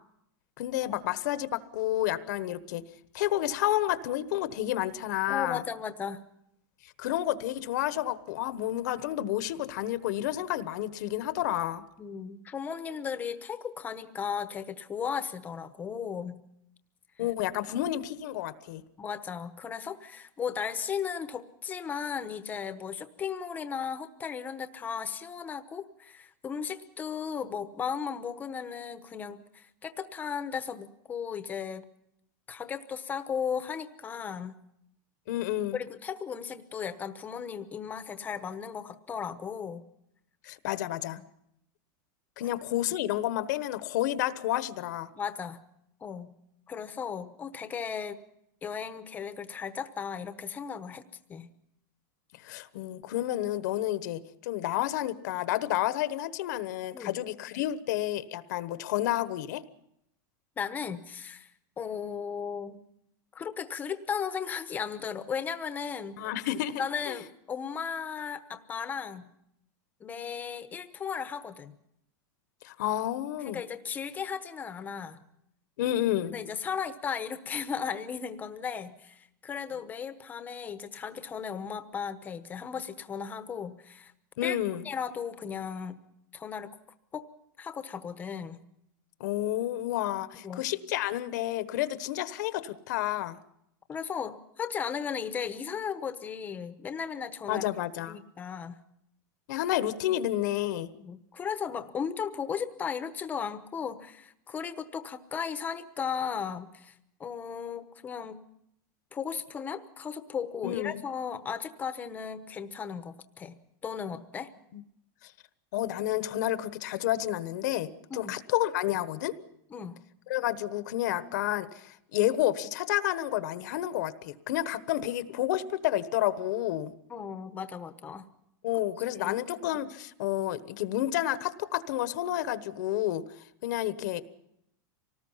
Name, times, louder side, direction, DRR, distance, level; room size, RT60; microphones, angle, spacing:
voice 1, 0.6-2.8 3.1-5.6 6.8-11.8 17.2-18.8 35.3-35.8 40.4-41.2 42.4-45.1 52.4-59.6 66.2-67.2 72.6-73.6 75.8-76.5 84.4-84.9 89.2-93.4 97.5-98.2 99.5-100.9 110.6-111.0 114.7-114.8 115.7-119.3 120.3-126.9 128.6-133.2 133.6-134.2, left 13 dB, 65° left, 13 dB, 1.2 m, -30 dB
voice 2, 5.3-6.2 12.0-16.4 17.7-17.8 19.0-31.9 32.5-34.5 35.7-39.8 45.1-45.6 46.0-46.4 46.7-48.2 48.6-51.0 51.3-51.5 56.9-57.2 60.6-61.5 61.8-62.8 63.3-66.2 66.8-69.3 70.0-71.7 73.4-75.2 76.3-84.1 84.4-84.6 84.8-86.0 86.3-86.8 87.1-87.3 87.6-88.6 90.3-90.7 93.9-97.7 98.1-98.8 100.9-106.9 107.2-108.4 109.1-113.6 113.8-114.5 118.1-118.4 119.7-120.0 127.1-128.3 129.1-129.4, left 7 dB, 15° left, 11 dB, 1.0 m, -36 dB
25.5 x 19.0 x 5.7 m, 0.77 s
supercardioid pair, 165°, 10 cm